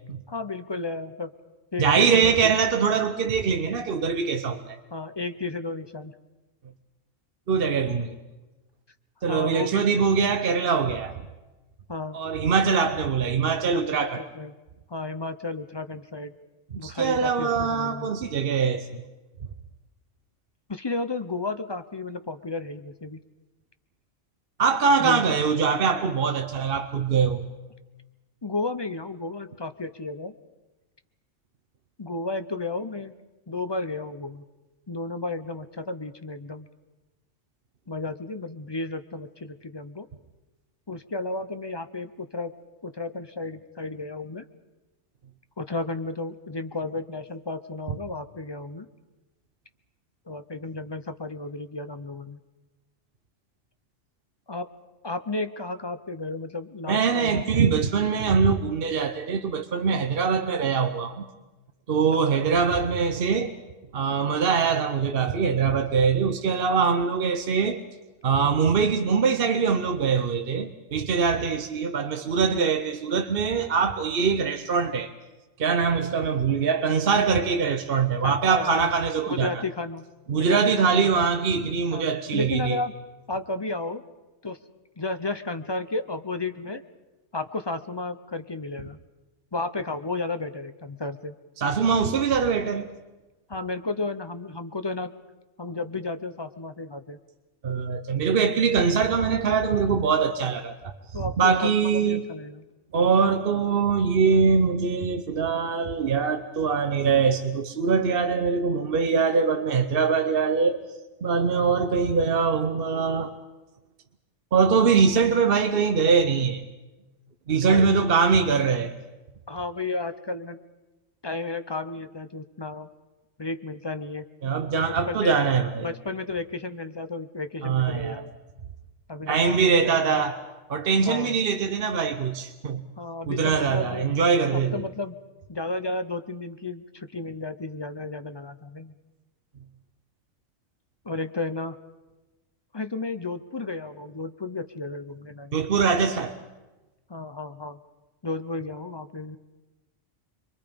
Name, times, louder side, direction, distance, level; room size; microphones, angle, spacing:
voice 1, 0.3-1.3 1.7-2.6 4.9-6.1 9.2-9.9 11.9-12.2 13.7-14.5 14.9-16.3 16.8-18.1 20.7-23.2 25.0-25.3 28.4-30.3 32.0-33.1 33.5-34.4 34.9-36.7 37.9-40.1 40.9-42.5 42.8-44.5 45.6-48.9 50.3-52.4 54.5-54.7 55.0-57.8 62.3-62.4 72.5-72.6 78.2-78.9 79.3-80.0 80.3-81.2 81.9-82.0 82.3-82.9 83.3-84.0 84.4-84.6 85.0-86.8 87.3-89.0 89.5-91.4 93.5-95.1 95.6-97.2 101.1-102.7 117.6-118.2 119.5-120.6 121.2-122.9 123.4-124.2 124.7-125.5 125.8-128.3 129.1-130.3 131.0-131.4 133.0-134.0 134.5-135.2 135.5-138.9 141.0-141.8 142.7-145.6 147.1-147.8 148.2-149.4, left 3 dB, 25° left, 0.6 m, -33 dB
voice 2, 1.8-4.8 7.5-8.1 9.2-11.1 12.1-14.2 16.7-19.0 24.6-27.5 56.9-61.2 61.9-63.5 63.9-67.8 68.2-75.1 75.6-79.6 80.3-82.8 91.6-92.9 97.6-100.9 101.2-102.2 102.9-110.9 111.2-113.3 114.5-116.6 117.5-118.9 124.4-125.9 127.6-128.2 129.3-130.4 130.7-132.8 133.3-134.8 145.5-146.3, right 5 dB, 50° right, 1.0 m, -23 dB
27.0 x 23.0 x 5.2 m
omnidirectional pair, 1.3 m